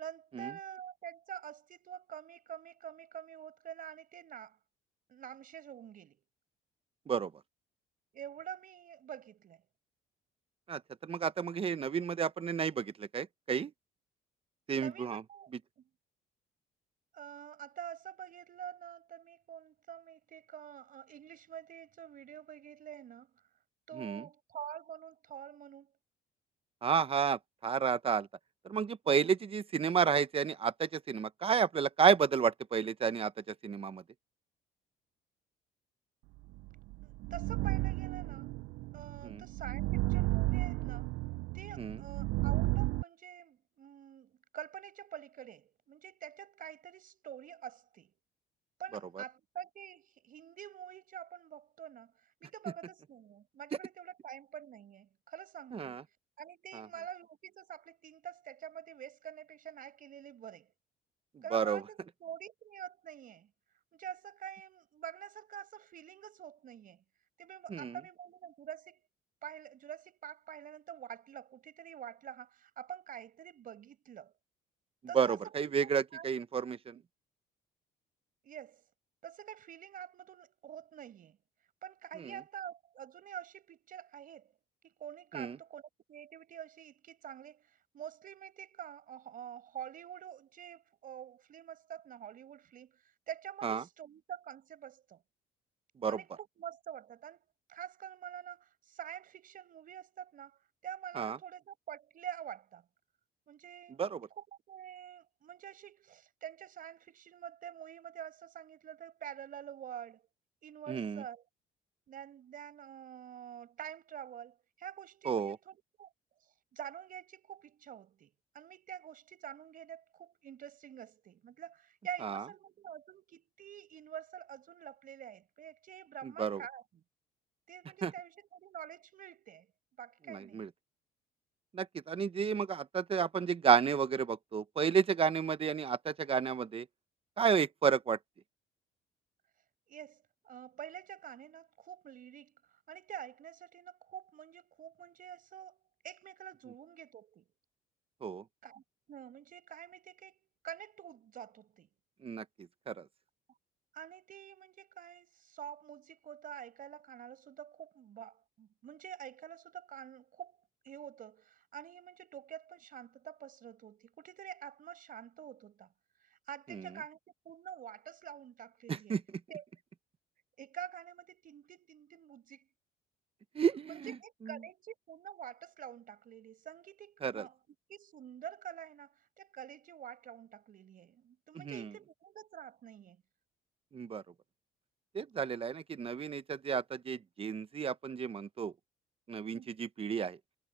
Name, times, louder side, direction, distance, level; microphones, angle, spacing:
voice 1, 0.0-4.6 5.1-6.2 8.1-9.6 14.7-15.5 15.8-15.9 17.1-23.3 23.9-25.9 29.0-29.3 37.0-38.6 38.9-41.1 41.5-48.1 48.8-56.1 56.4-60.7 61.4-63.5 63.9-67.0 67.4-69.0 69.4-74.3 75.1-76.3 78.4-78.8 79.2-81.4 81.8-84.5 84.8-95.2 96.0-97.4 97.7-102.8 103.5-104.0 104.4-110.2 110.6-111.5 112.1-116.1 116.7-127.0 127.7-129.7 130.0-130.7 139.9-142.5 142.9-147.4 148.6-151.9 153.5-153.6 153.9-160.6 160.8-165.9 166.2-167.2 167.4-169.2 169.5-169.6 170.6-172.7 173.9-177.6 177.9-183.2 189.5-189.8, right 10 dB, 55° right, 5.6 m, -47 dB
voice 2, 10.7-13.7 14.7-15.2 23.9-24.2 26.8-28.3 28.6-34.0 39.2-39.4 41.8-42.0 55.7-56.0 61.5-61.8 67.7-67.9 75.1-77.0 82.2-82.3 85.3-85.6 93.6-93.8 96.0-96.2 101.2-101.4 104.0-104.2 110.9-111.2 115.2-115.6 122.2-122.4 126.4-126.6 128.0-128.1 130.3-130.7 131.7-136.8 137.4-138.2 148.2-148.4 152.2-152.4 152.9-153.0 168.9-169.2 173.5-174.1 177.2-177.4 181.5-181.8 183.9-184.2 185.1-188.7 189.3-190.4, right 7 dB, 35° right, 1.0 m, -31 dB
sound 1, 36.6-43.0, right 21 dB, 85° right, 0.4 m, -33 dB
cardioid pair, 110°, 17 cm